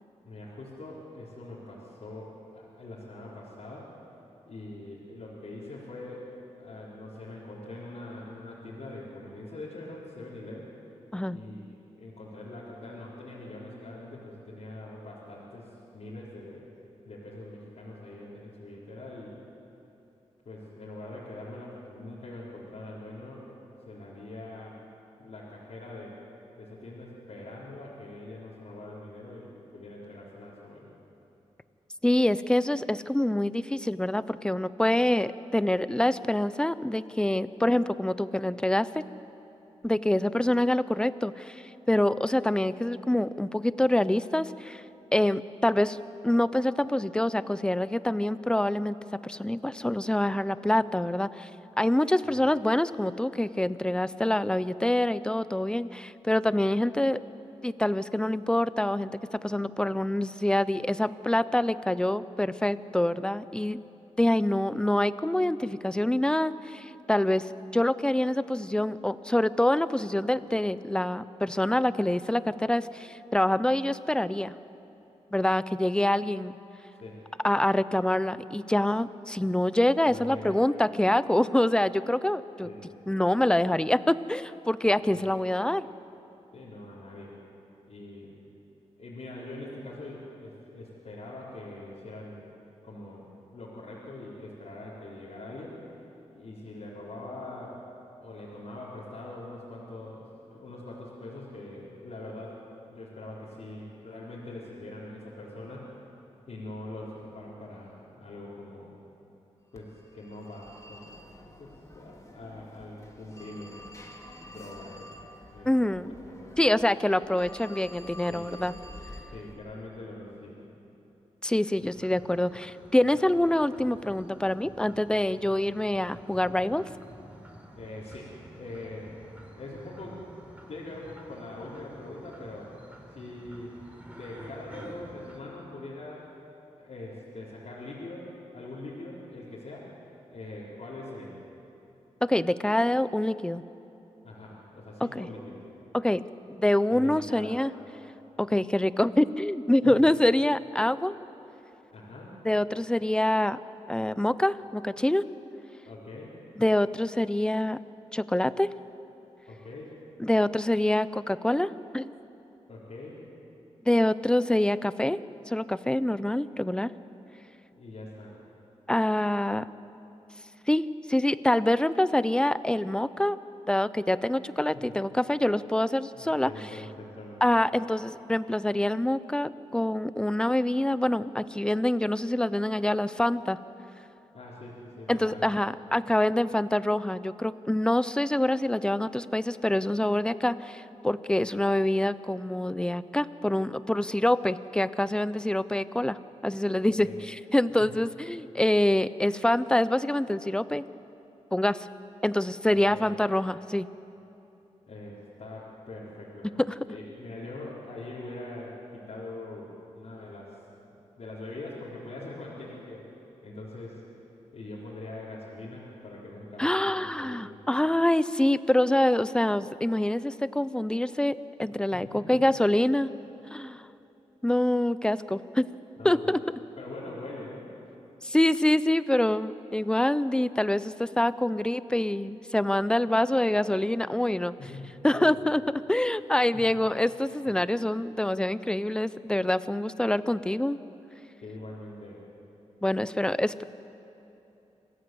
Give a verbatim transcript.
Mira, justo eso me pasó a- la semana pasada y lo que hice fue, ah, no sé, me encontré en una, en una tienda de conveniencia, de hecho era un siete-Eleven, Ajá. y encontré la cartera, no tenía millones claramente, pero sí tenía bastantes miles de, de pesos mexicanos ahí en, en su billetera y pues en lugar de quedármela porque nunca iba a encontrar al dueño, se la di a la cajera de, de esa tienda esperando a que ella no se robara el dinero y pudiera entregársela a su dueño. Sí, es que eso es, es como muy difícil, ¿verdad? Porque uno puede tener la esperanza de que, por ejemplo, como tú que la entregaste, de que esa persona haga lo correcto. Pero, o sea, también hay que ser como un poquito realistas. Em, tal vez no pensar tan positivo, o sea, considerar que también probablemente esa persona igual solo se va a dejar la plata, ¿verdad? Hay muchas personas buenas como tú que, que entregaste la, la billetera y todo, todo bien, pero también hay gente y tal vez que no le importa o gente que está pasando por alguna necesidad y esa plata le cayó perfecto, ¿verdad? Y de ahí no, no hay como identificación ni nada. Tal vez yo lo que haría en esa posición, o sobre todo en la posición de, de la persona a la que le diste la cartera, es trabajando ahí yo esperaría. ¿Verdad? Que llegue alguien Sí, a, a reclamarla. Y ya, si no llega, esa no es la llega. pregunta, ¿qué hago? O sea, yo creo que yo Sí, di- no me la dejaría, porque ¿a quién se la voy a dar? sí, no, a nadie. Y, y mira, yo en este caso es- esperaba que hicieran como lo correcto y esperaran que llegara alguien. Y si le robaba o le tomaba prestado unos cuantos, unos cuantos pesos que la verdad yo esperaba que sí realmente le sirvieran a esa persona y no los ocupara para algo como, pues, que no va con, pues, a- a- al fungible drogas, este, Ujú. cosas así. Sí, o sea, que lo aprovechen bien el dinero, Sí, ¿verdad? sí, que realmente lo necesiten. Sí, sí, yo estoy de acuerdo. ¿Tienes alguna última pregunta para mí antes de yo irme a jugar Rivals? Eh, sí, eh, es un poco, tiene que ver un poco con la última pregunta, pero si de cada dedo de tu mano pudieran este, sacar líquido, algún líquido, el que sea, eh, ¿cuáles serían? Ok, de cada dedo un líquido. Ajá, o sea, Ok, cinco líquidos. ok, de uno sería, Ilimitado. ok, qué rico. De uno sería agua. Ajá, De otro sería eh, moca, moca chino. ok, De otro sería chocolate. ok, De otro sería Coca-Cola. ok. De otro sería café, solo café, normal, regular. Y ya están. Ah, sí, sí, sí, tal vez reemplazaría el moca, dado que ya tengo chocolate y tengo café, yo los puedo hacer Sí, sola. lo puedes hacer sola. Ah, entonces reemplazaría el moca con una bebida. Bueno, aquí venden, yo no sé si las venden allá, las Fanta. Ah, sí, sí, sí, Entonces, Fanta roja. ajá, acá venden Fanta roja. Yo creo, no estoy segura si la llevan a otros países, pero es un sabor de acá, porque es una bebida como de acá, por un, por un sirope, que acá se vende sirope de cola, así se les dice. Sí. Entonces, eh, es Fanta, es básicamente el sirope con gas. Entonces sería Ok. Fanta roja, sí. Eh, está perfecto. Eh, mira, yo ahí hubiera quitado una de las de las bebidas porque podía ser cualquier líquido. Entonces, y yo pondría gasolina para que nunca se ¡Ah! confundan. Ay, sí, pero o sea, o sea, imagínese usted confundirse entre la de coca y gasolina. No, qué asco. No, pues, pero bueno, huele, ¿no? Sí, sí, sí, pero igual, di, tal vez usted estaba con gripe y se manda el vaso de gasolina. Uy, no. Sí, sí. Ay, Diego, estos escenarios son demasiado increíbles. De verdad, fue un gusto hablar contigo. Sí, igualmente. Bueno, espero, esp-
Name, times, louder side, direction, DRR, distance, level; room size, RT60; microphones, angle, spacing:
voice 1, 0.2-3.9 4.5-6.3 6.6-10.7 11.2-16.6 17.1-19.3 20.4-23.6 23.9-24.8 25.2-26.1 26.6-30.9 52.2-52.4 77.0-77.2 80.1-80.6 82.6-82.9 86.5-87.3 87.9-88.3 89.0-92.4 92.8-95.8 96.3-97.8 98.2-102.6 102.9-105.9 106.5-108.9 109.7-111.2 111.6-113.9 114.4-115.2 115.5-116.5 118.3-118.7 119.3-120.7 127.8-129.2 129.6-130.2 130.7-132.7 133.1-133.7 134.1-136.3 136.8-139.9 140.3-141.3 144.2-145.6 146.9-147.6 149.8-150.0 151.9-152.3 155.9-156.4 159.5-159.9 162.7-163.2 167.8-168.3 174.8-175.1 176.1-177.4 184.3-185.4 197.0-197.2 197.8-197.9 202.7-203.1 204.9-206.5 206.9-210.6 211.2-213.1 213.4-214.0 214.5-217.5 221.9-222.4 226.0-226.2 226.8-227.7 234.6-235.5 236.5-236.6 241.4-242.2, left 2 dB, 65° left, -8 dB, 4.4 m, -43 dB
voice 2, 32.0-39.0 39.8-44.8 45.1-46.0 46.2-49.0 49.2-51.5 51.8-57.2 57.6-63.8 64.2-74.5 75.3-76.6 77.4-82.7 83.1-85.9 115.7-116.1 116.6-118.7 121.4-126.8 142.2-143.6 145.0-145.3 145.9-146.2 146.6-147.7 148.4-151.1 152.4-153.6 153.9-155.2 156.6-157.8 158.1-158.7 160.2-162.1 163.9-165.2 165.5-166.9 168.9-169.7 170.7-173.4 173.7-176.5 177.4-183.6 185.1-196.2 196.4-200.8 201.5-201.9 202.2-203.9 206.7-206.8 216.6-223.1 223.5-223.9 224.4-225.7 226.0-226.4 228.2-234.5 235.0-235.6 235.9-240.8 242.8-243.6, left 1 dB, 5° left, 15 dB, 0.7 m, -26 dB
Telephone, 109.7-119.5, left 1 dB, 25° left, 2.4 m, -48 dB
sound 1, 121.7-135.4, equal, 10° right, 4.2 m, -50 dB
26.5 x 16.5 x 8.0 m, 2.9 s
cardioid pair, 70°, 12 cm